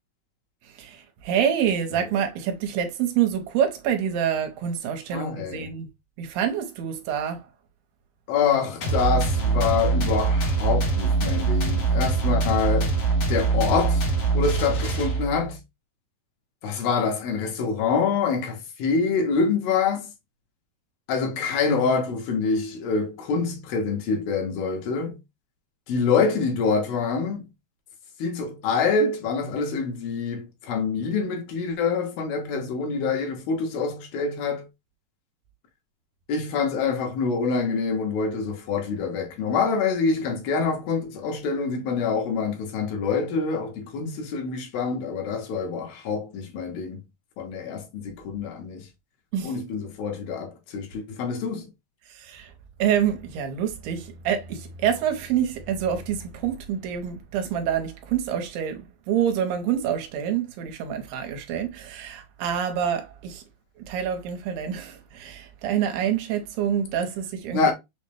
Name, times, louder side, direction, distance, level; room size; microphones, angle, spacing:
voice 1, 0.7-5.9 6.2-7.5 49.3-49.6 52.1-52.5 52.8-63.4 63.8-67.7, right 9 dB, 80° right, 2.5 m, -27 dB
voice 2, 5.1-5.7 8.3-12.9 13.3-14.0 14.3-15.6 16.6-20.1 21.1-25.1 25.9-27.5 28.2-34.7 36.3-47.0 47.4-48.9 49.4-51.7 67.5-67.7, left 5 dB, 80° left, 2.8 m, -26 dB
sound 1, 8.8-15.5, right 4 dB, 65° left, 1.2 m, -23 dB
6.2 x 2.1 x 3.2 m
omnidirectional pair, 4.2 m